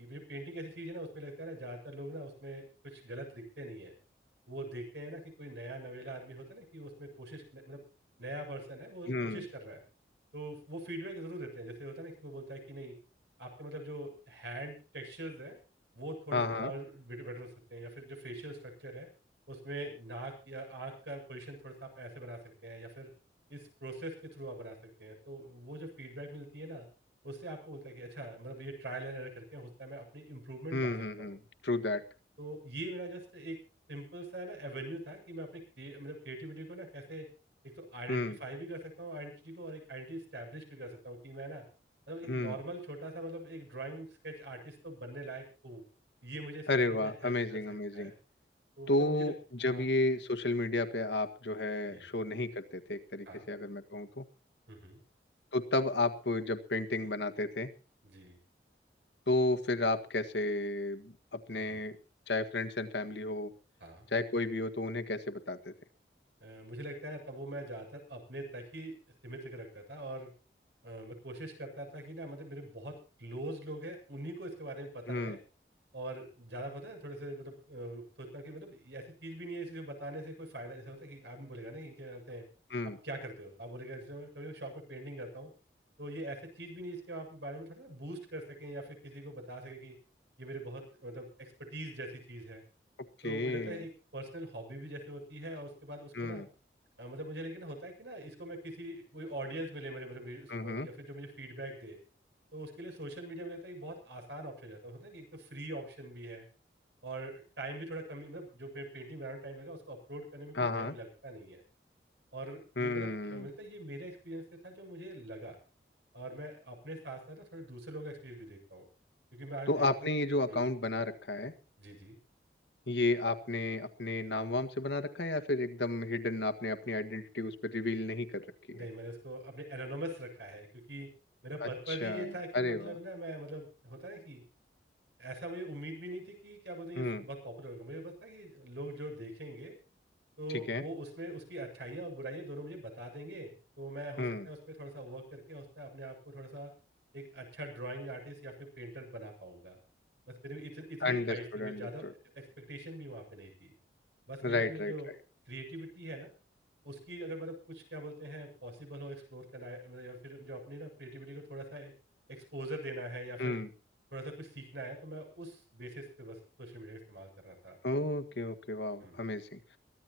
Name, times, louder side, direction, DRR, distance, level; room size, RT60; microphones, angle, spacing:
voice 1, 0.0-3.9 4.5-7.9 8.2-9.8 10.3-12.9 13.4-15.6 15.9-19.1 19.5-23.1 23.5-26.9 27.2-31.3 32.4-33.6 33.9-37.3 37.6-41.6 42.1-45.8 46.2-48.1 48.8-49.3 49.6-49.9 51.9-52.1 53.3-53.5 54.7-55.0 58.0-58.4 61.5-61.8 63.8-64.1 66.4-69.0 69.2-70.3 70.8-75.4 75.9-82.5 83.0-85.5 86.0-90.0 90.4-92.6 93.2-96.4 97.0-102.0 102.5-106.5 107.0-111.6 112.3-115.6 116.1-118.8 119.3-120.2 120.5-120.6 121.8-122.2 128.7-131.1 131.4-134.4 135.2-139.7 140.4-146.7 147.1-149.8 150.3-152.0 152.3-153.7 154.3-155.1 155.5-156.3 156.8-161.9 162.3-163.6 164.1-167.8 169.0-169.2, right 1 dB, 85° right, 4 dB, 7.9 m, -43 dB
voice 2, 9.1-9.4 16.3-16.7 30.7-32.0 38.1-38.4 42.3-42.6 46.7-48.1 48.9-54.2 55.5-57.7 59.3-61.9 62.3-63.5 64.1-65.7 75.1-75.4 82.7-83.0 93.2-93.8 96.1-96.5 100.5-100.9 110.6-110.9 112.8-113.5 119.7-121.5 122.9-128.4 128.7-128.8 131.6-133.0 137.0-137.2 140.7-140.8 144.2-144.5 151.0-152.1 154.4-154.9 163.4-163.7 167.8-169.6, left 2 dB, 80° left, 7 dB, 1.7 m, -32 dB
23.0 x 16.0 x 3.0 m, 0.36 s
head